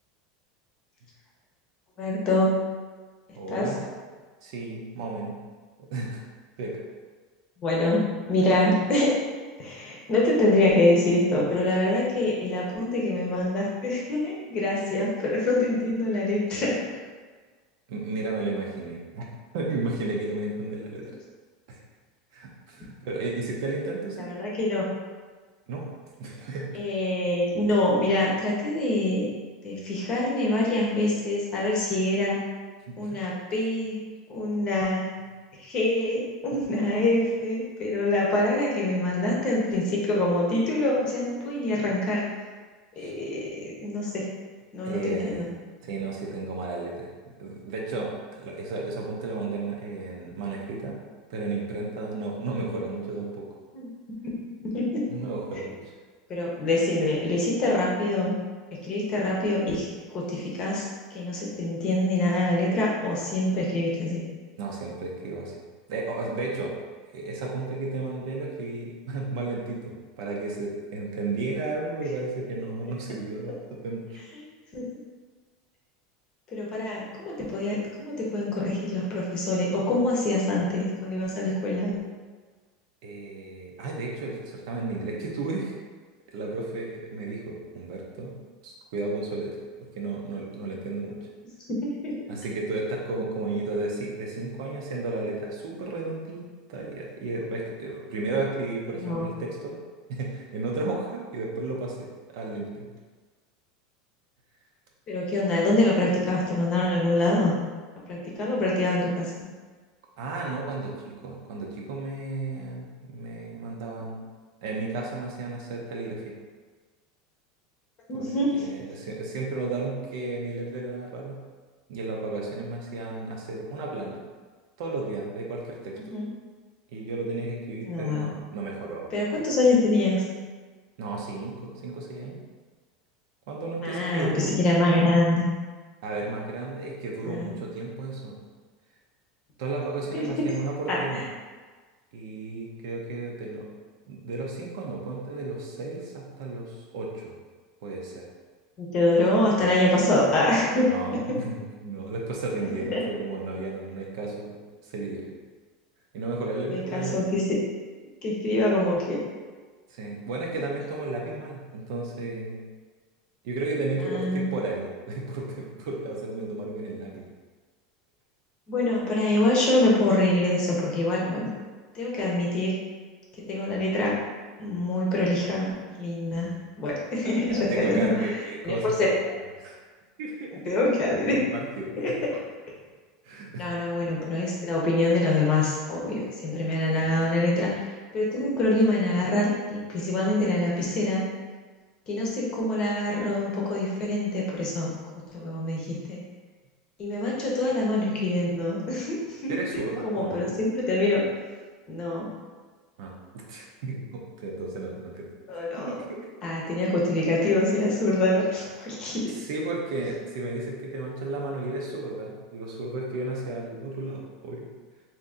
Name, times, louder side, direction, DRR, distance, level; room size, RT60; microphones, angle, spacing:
voice 1, 2.0-2.5 3.5-3.7 7.6-8.0 8.3-9.1 9.6-16.7 24.2-24.9 26.7-29.3 29.6-32.4 33.0-34.0 34.3-35.1 35.6-42.2 43.0-43.5 43.8-44.3 44.7-45.5 53.7-53.9 54.6-55.0 56.3-58.3 58.8-60.8 61.1-64.2 74.7-74.8 76.5-82.0 92.0-92.1 99.0-99.3 105.1-107.5 108.1-109.3 118.1-118.7 126.1-126.3 127.8-128.3 129.1-130.2 133.8-135.4 137.2-137.5 140.1-140.3 140.9-141.2 148.8-150.9 152.9-153.0 156.7-157.4 158.2-159.2 164.0-164.5 168.7-171.5 171.9-172.7 173.5-174.1 174.6-175.7 176.0-176.5 176.8-178.1 178.6-179.1 180.5-181.4 182.0-182.1 183.6-187.8 188.1-191.2 192.1-194.9 195.3-196.2 197.0-199.6 200.0-201.2 201.9-202.2 205.5-206.0 206.4-209.3, left 2 dB, 30° left, -3 dB, 0.7 m, -25 dB
voice 2, 3.3-3.8 4.4-5.4 5.8-6.2 6.6-6.8 17.9-19.3 19.5-21.1 21.7-21.8 22.3-24.3 25.7-25.9 26.2-26.8 32.9-33.2 36.7-36.9 43.0-43.1 44.8-45.5 45.8-51.0 51.3-53.5 55.1-55.9 64.6-65.6 65.9-66.7 67.1-74.2 83.0-85.8 86.3-88.4 88.6-89.6 90.0-91.2 92.3-96.4 96.7-99.8 100.1-102.9 110.2-114.2 114.6-116.3 118.1-118.3 118.5-121.4 121.9-124.2 124.8-126.0 126.9-129.4 131.0-132.4 133.5-134.5 136.0-138.4 139.6-141.3 142.1-143.7 144.1-147.3 147.8-148.2 149.6-149.7 150.8-154.6 154.8-155.3 156.1-157.2 159.9-162.6 163.4-167.3 177.5-178.8 179.2-179.8 180.2-180.7 181.4-182.2 183.2-183.7 199.5-200.5 203.0-205.3 205.8-206.3 209.3-214.7, right 3 dB, 70° right, -1 dB, 0.7 m, -33 dB
2.7 x 2.6 x 3.6 m, 1.4 s
supercardioid pair, 165°, 3 cm